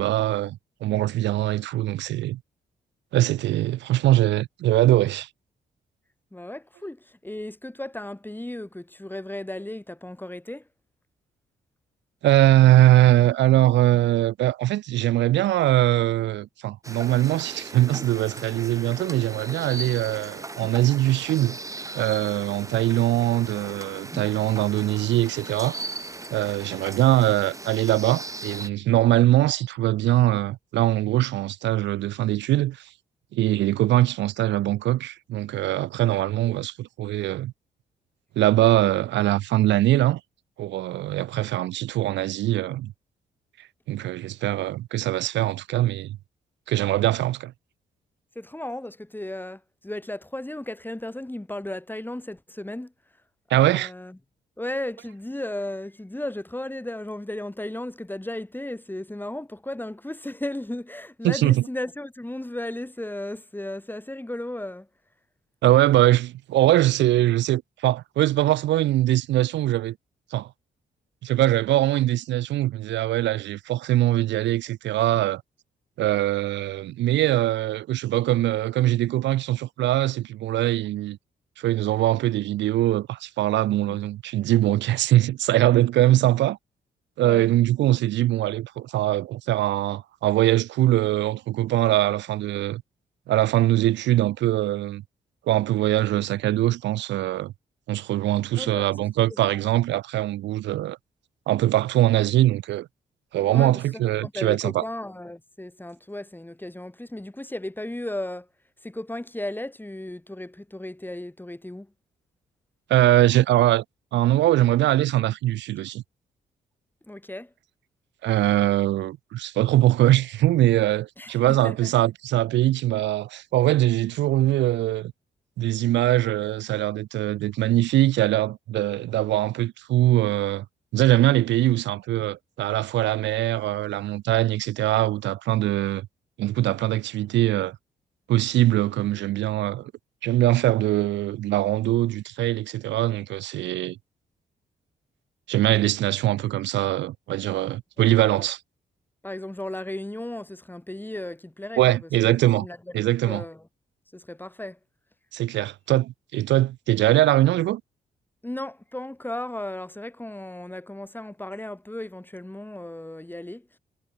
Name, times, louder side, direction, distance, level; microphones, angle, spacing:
voice 1, 0.0-2.4 3.1-5.3 12.2-21.6 21.9-25.8 26.3-32.8 33.3-37.5 38.4-40.2 40.6-42.9 43.9-46.2 46.7-47.5 53.5-53.9 61.2-61.6 65.6-69.9 70.3-70.5 71.2-75.4 76.0-81.2 81.6-86.6 87.2-92.8 93.3-95.0 95.5-97.5 97.9-101.0 101.5-102.9 103.3-104.8 112.9-113.8 114.1-116.0 118.2-125.1 125.6-130.7 130.9-136.1 136.4-137.8 138.3-139.9 140.2-144.0 145.5-148.6 151.8-152.7 152.9-153.4 155.3-157.8, right 14 dB, 80° right, 0.7 m, -22 dB
voice 2, 6.3-10.7 48.3-52.9 53.5-54.2 54.6-64.9 83.9-84.0 87.2-87.5 98.6-98.9 99.3-99.8 103.5-108.5 108.8-111.9 117.0-117.5 121.2-121.9 148.2-148.5 149.2-153.7 154.1-154.8 158.4-163.7, left 1 dB, 10° left, 2.7 m, -35 dB
sound 1, 16.8-28.7, right 2 dB, 15° right, 1.1 m, -38 dB
supercardioid pair, 55°, 18 cm